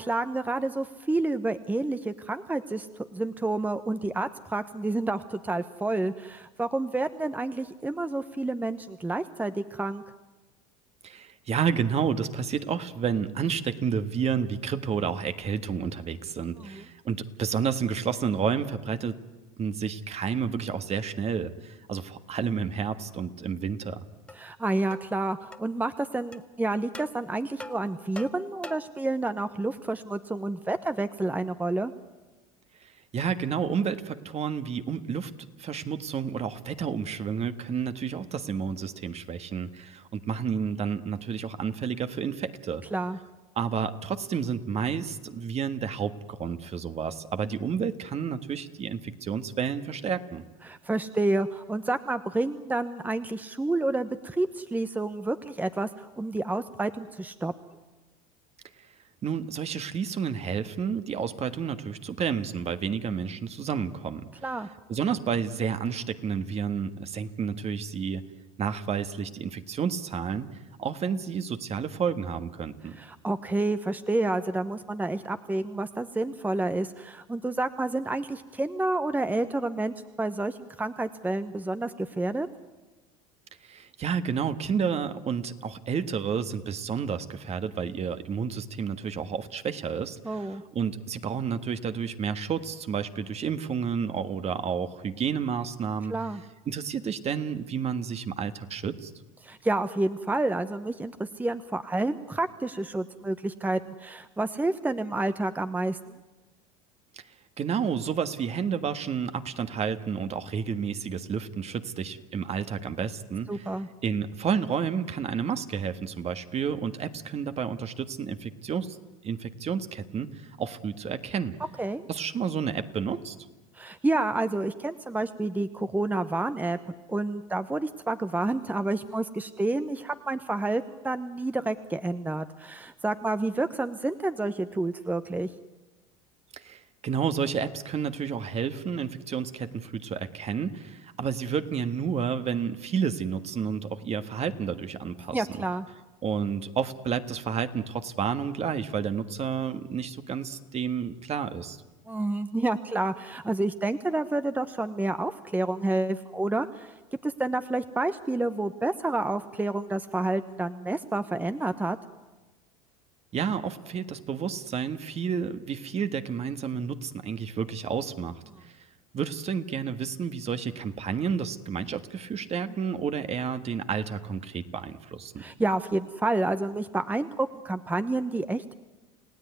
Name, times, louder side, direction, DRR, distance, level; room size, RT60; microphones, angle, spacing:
voice 1, 0.0-2.9 3.1-10.0 16.6-16.8 24.3-31.9 42.9-43.2 50.6-57.5 64.4-64.7 73.0-82.5 90.2-90.6 96.1-96.4 99.4-106.0 113.5-113.9 121.8-122.0 123.7-126.8 127.1-135.5 145.3-145.9 152.1-156.9 157.2-162.0 175.4-178.7, right 2 dB, 10° right, 11 dB, 1.0 m, -29 dB
voice 2, 11.0-19.2 19.6-24.0 33.1-35.3 35.6-42.8 43.5-50.4 59.2-64.3 64.9-68.3 68.6-73.0 83.6-96.1 96.7-99.1 107.1-107.2 107.6-113.7 114.0-119.0 119.2-121.5 122.1-123.4 136.6-145.5 146.2-151.8 163.3-168.7 169.1-175.4, right 7 dB, 35° right, 11 dB, 1.6 m, -30 dB
sound 1, 24.3-24.4 24.9-25.1 25.5-25.7 26.3-26.4 26.9-27.2 27.6-29.0, left 1 dB, 5° left, 1.2 m, -42 dB
29.5 x 16.5 x 9.5 m, 1.2 s
hypercardioid pair, 90°, 18 cm